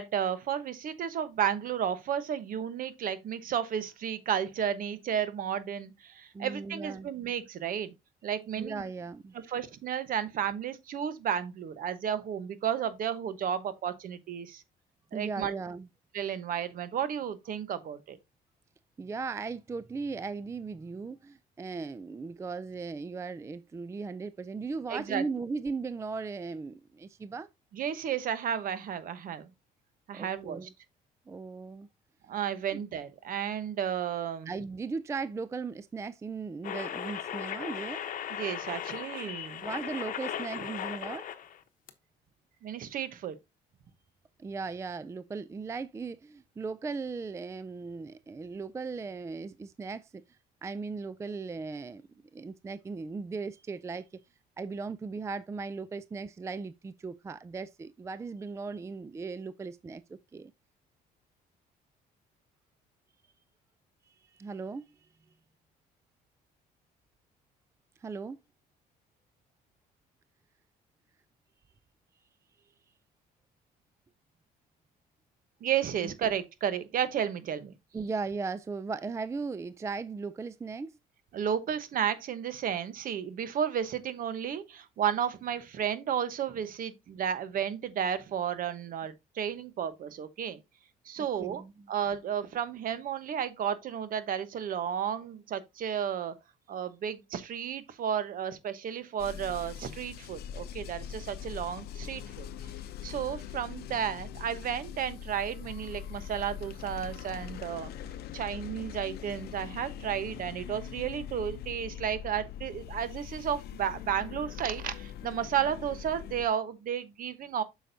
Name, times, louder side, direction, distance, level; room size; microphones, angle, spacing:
voice 1, 0.0-7.9 8.2-8.8 9.3-14.6 15.1-15.6 16.1-18.2 24.9-25.2 27.7-29.5 30.1-30.7 32.3-34.5 38.3-39.6 40.6-40.7 42.6-43.4 75.6-77.7 81.3-90.6 91.0-91.6 91.9-96.3 96.7-102.5 103.0-107.9 108.3-117.6, right 9 dB, 55° right, 1.1 m, -33 dB
voice 2, 6.3-7.1 8.6-9.5 15.1-15.9 19.0-27.5 30.1-30.7 31.3-31.9 32.7-32.8 34.5-38.0 39.6-41.3 44.4-52.0 52.3-54.1 54.6-60.5 64.1-64.9 68.0-68.4 76.0-76.1 77.9-81.0 91.4-91.7, right 4 dB, 15° right, 0.4 m, -37 dB
Tuning AM radio, 36.6-41.6 41.9-42.0, left 9 dB, 55° left, 1.0 m, -37 dB
sound 1, 99.2-116.5, left 9 dB, 70° left, 0.7 m, -42 dB
7.8 x 6.2 x 2.7 m
cardioid pair, 110°, 17 cm